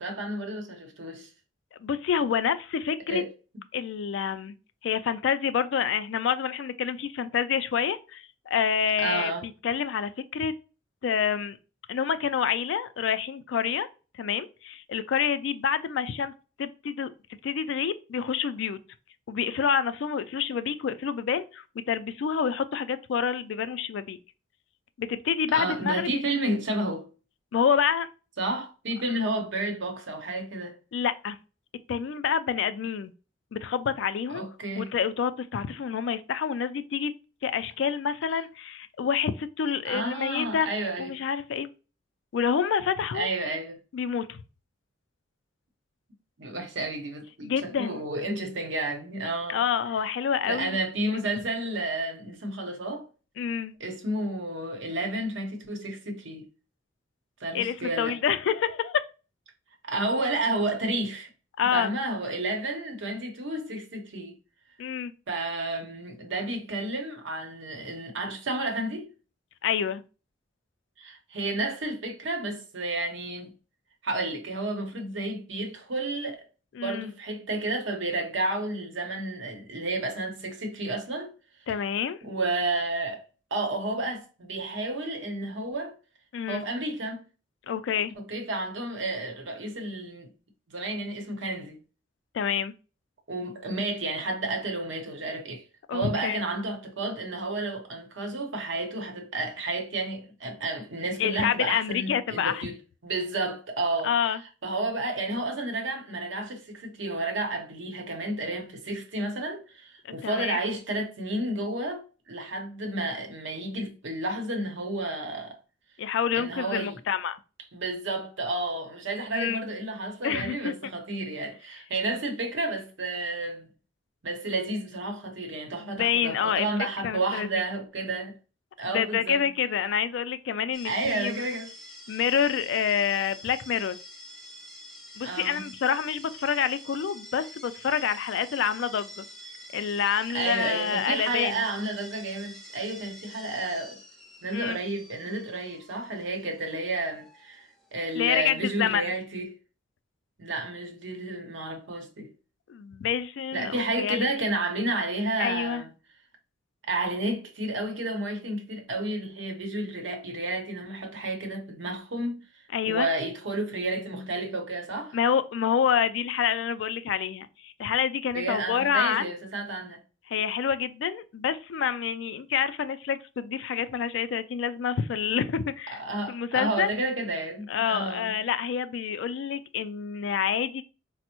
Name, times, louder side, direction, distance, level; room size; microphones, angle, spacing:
voice 1, 0.0-1.3 3.1-3.3 9.0-9.4 25.5-27.1 28.4-30.8 34.3-34.9 39.8-41.1 43.1-43.8 46.4-49.6 50.4-53.1 53.8-56.5 57.4-58.2 59.9-61.3 61.7-64.3 65.3-69.1 71.0-73.5 74.0-76.5 76.8-81.3 82.2-83.3 83.5-85.9 86.5-87.2 88.2-90.3 90.7-91.8 93.3-95.7 95.9-102.8 103.0-104.1 104.6-115.6 116.3-117.0 117.7-123.7 124.2-128.3 128.8-129.4 130.8-131.7 135.2-135.7 140.3-144.0 144.4-149.6 150.4-152.3 153.5-155.9 156.9-162.4 162.8-165.2 168.3-170.0 175.9-178.3, right 2 dB, 75° right, 0.8 m, -31 dB
voice 2, 1.8-3.2 3.7-4.5 4.8-10.5 11.0-11.6 11.9-13.9 14.1-16.3 16.6-17.1 17.4-18.8 19.3-24.2 25.0-26.4 27.5-28.1 30.9-31.4 31.9-33.1 33.5-34.4 34.8-37.1 37.4-40.7 41.0-41.7 42.3-43.3 43.9-44.4 47.4-48.0 49.5-50.8 53.4-53.7 57.5-59.0 61.6-61.9 64.8-65.1 69.6-70.0 76.8-77.1 81.7-82.2 86.3-86.6 87.7-88.1 92.3-92.7 95.9-96.4 101.2-102.7 104.0-104.4 110.0-110.6 116.0-117.4 119.3-119.6 120.2-120.7 125.8-126.7 127.0-127.6 128.9-131.4 132.1-134.0 135.2-139.3 139.7-141.6 144.5-144.8 148.1-149.1 152.7-154.3 155.4-155.8 162.7-163.1 165.1-169.3 170.3-176.0 176.3-176.9 177.7-180.8, left 8 dB, 70° left, 0.3 m, -27 dB
sound 1, 130.7-148.6, equal, ahead, 0.5 m, -47 dB
4.2 x 2.0 x 2.8 m
head